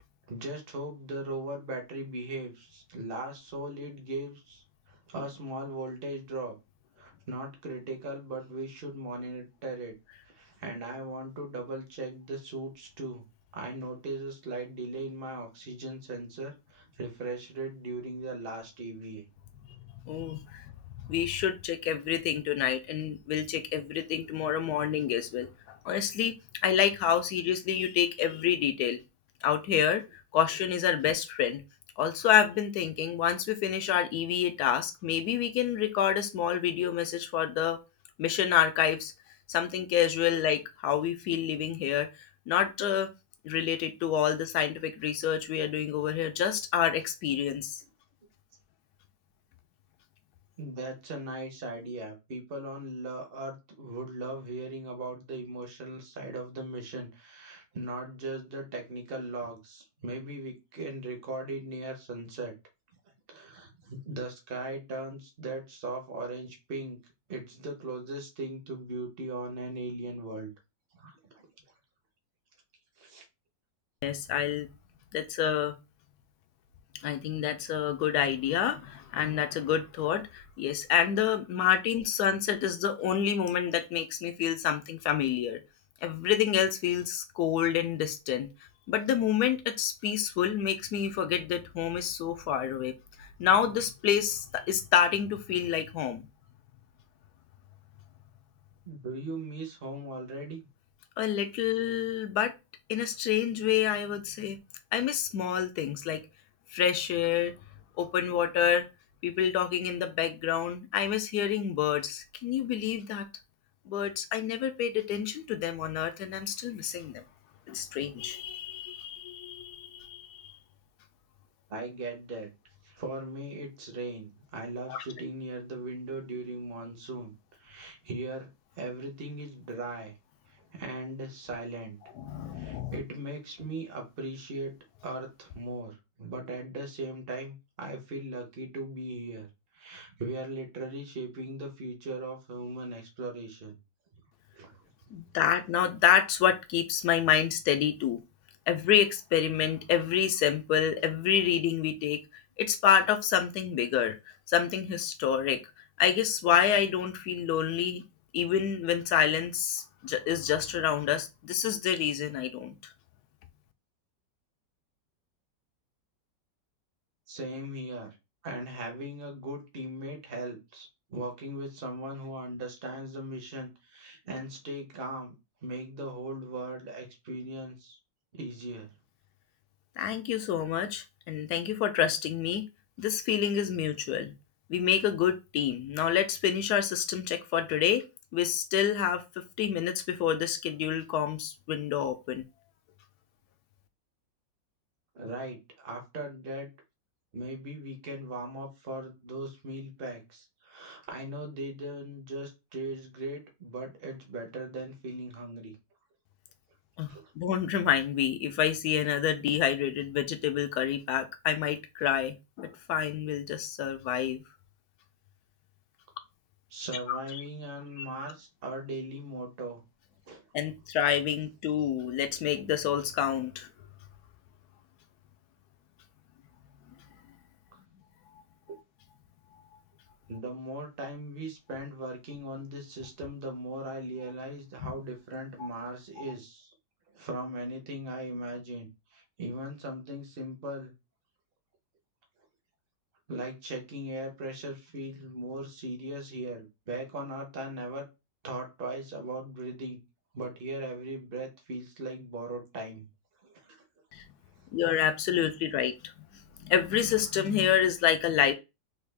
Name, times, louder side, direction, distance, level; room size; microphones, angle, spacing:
voice 1, 0.3-6.6 7.0-9.9 10.3-13.2 13.5-19.2 50.6-62.5 63.3-67.0 67.3-70.5 70.9-71.1 73.0-73.2 98.9-100.7 121.7-122.5 122.8-127.3 127.6-128.5 128.8-130.1 130.5-132.0 132.5-134.7 135.0-139.5 139.7-143.8 144.5-144.8 167.3-168.1 168.4-175.3 175.6-178.0 178.3-178.9 195.1-196.7 197.3-205.7 207.1-207.3 216.7-219.8 220.3-220.4 228.7-228.8 230.3-236.7 237.1-240.9 243.3-248.1 248.4-250.0 250.3-253.0 253.6-253.8, right 2 dB, 45° right, 0.7 m, -38 dB
voice 2, 20.1-20.7 21.0-26.3 26.6-29.0 29.4-31.6 32.0-37.8 38.2-39.1 39.5-42.1 42.5-43.1 43.4-47.8 74.0-74.7 75.1-75.8 77.0-85.6 86.0-88.5 88.9-92.9 93.2-96.2 101.2-102.5 102.9-104.6 104.9-106.2 106.7-107.5 108.0-108.9 109.2-113.2 113.9-117.2 117.7-120.6 124.9-125.0 132.2-132.9 145.1-148.2 148.7-152.2 152.6-154.2 154.5-155.6 156.0-158.0 158.3-162.7 180.0-182.6 183.0-184.3 184.7-188.0 188.3-189.2 189.6-192.4 207.0-214.4 217.1-217.2 220.5-223.7 234.8-234.9 254.1-254.2 254.7-256.1 256.6-258.5, left 10 dB, 70° left, 1.0 m, -28 dB
3.4 x 2.3 x 3.3 m
omnidirectional pair, 2.0 m